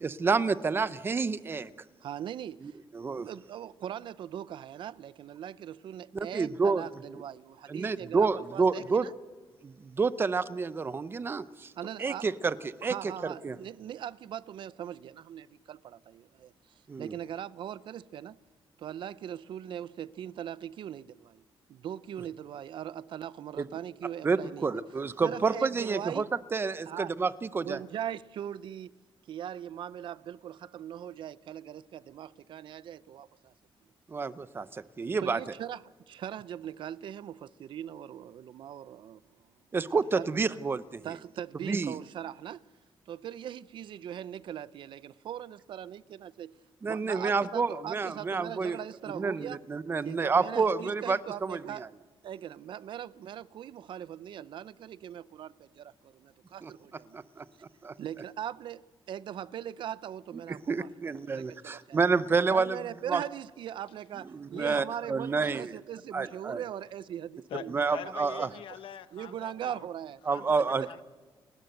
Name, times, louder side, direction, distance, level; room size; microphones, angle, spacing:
voice 1, 0.0-1.7 2.6-3.3 6.1-6.9 7.7-9.1 9.6-11.7 12.0-13.1 13.4-13.6 16.9-17.1 23.6-23.7 24.2-26.2 26.5-27.8 34.1-35.4 39.7-41.0 41.6-41.9 46.8-48.8 49.1-51.9 56.6-56.7 57.1-57.4 57.8-57.9 60.5-62.8 63.1-63.2 64.3-65.7 66.1-66.6 67.7-68.5 70.3-71.0, right 4 dB, 25° right, 0.6 m, -29 dB
voice 2, 2.0-2.8 3.0-9.1 11.8-12.3 12.8-18.4 18.8-21.4 21.7-24.7 25.2-26.3 26.9-27.1 27.6-28.9 29.3-33.5 35.2-39.5 40.1-40.3 41.0-42.6 43.1-46.5 46.8-49.6 50.0-51.9 52.2-57.2 58.0-62.0 62.5-67.7 68.0-68.1 68.4-68.6 69.1-70.2 70.6-71.0, right 10 dB, 65° right, 0.5 m, -40 dB
voice 3, 67.5-69.9 70.2-71.0, left 9 dB, 85° left, 1.1 m, -44 dB
29.0 x 13.5 x 7.8 m
wide cardioid pair, 175°, 9 cm